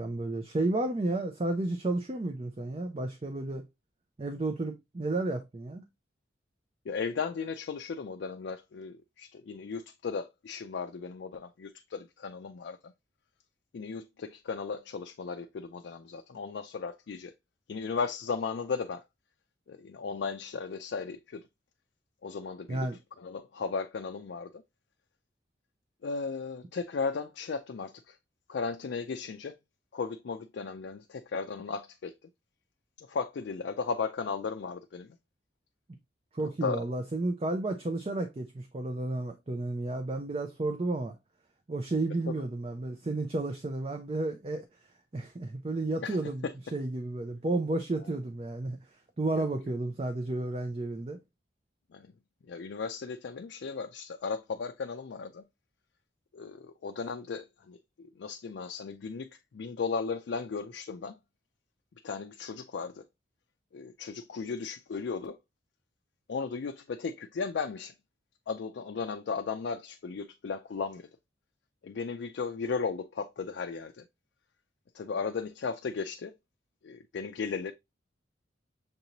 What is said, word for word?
Ben böyle şey var mı ya? Sadece çalışıyor muydun sen ya? Başka böyle evde oturup neler yaptın ya? Ya evden de yine çalışıyordum o dönemler. Ee, işte yine YouTube'da da işim vardı benim o dönem. YouTube'da da bir kanalım vardı. Yine YouTube'daki kanala çalışmalar yapıyordum o dönem zaten. Ondan sonra artık iyice. Yine üniversite zamanında da ben e, yine online işler vesaire yapıyordum. O zaman da bir Yani YouTube kanalım, haber kanalım vardı. Ee, tekrardan şey yaptım artık. Karantinaya geçince Covid Movid dönemlerinde tekrardan onu aktif ettim. Farklı dillerde haber kanallarım vardı benim. çok iyi Hatta vallahi. Senin galiba çalışarak geçmiş korona dönem- dönemi ya. Ben biraz sordum ama o şeyi e, tabii. bilmiyordum ben. Böyle senin çalıştığını ben böyle, e- böyle yatıyordum şey gibi böyle bomboş yatıyordum yani. Duvara Yok, bakıyordum sadece öğrenci evinde. yani, ya üniversitedeyken benim şey vardı işte Arap haber kanalım vardı. Ee, o dönemde hani nasıl diyeyim ben sana günlük bin dolarları falan görmüştüm ben. Bir tane bir çocuk vardı. Ee, çocuk kuyuya düşüp ölüyordu. Onu da YouTube'a tek yükleyen benmişim. Adı o, o dönemde adamlar hiç böyle YouTube falan kullanmıyordu. E, benim video viral oldu, patladı her yerde. E, tabii aradan iki hafta geçti. E, benim gelirlerim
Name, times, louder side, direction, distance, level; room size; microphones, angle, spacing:
voice 1, 0.0-3.6 4.2-5.8 22.7-23.0 36.3-41.1 41.7-44.6 45.1-46.5 46.7-48.8 49.2-51.2, right 2 dB, 30° right, 0.5 m, -32 dB
voice 2, 6.9-12.9 13.7-17.3 17.7-19.0 19.7-21.4 22.2-22.9 23.2-24.6 26.0-28.2 28.5-29.6 29.9-32.1 33.0-35.2 36.4-36.8 42.3-42.4 46.0-46.2 46.4-46.5 48.0-48.1 49.4-49.5 51.9-52.1 52.5-55.4 56.3-59.3 59.5-61.2 62.0-63.0 63.7-65.4 66.3-67.9 68.5-71.1 71.8-74.0 74.9-76.4 76.8-77.7, left 5 dB, 70° left, 0.4 m, -36 dB
6.6 x 2.7 x 2.9 m
head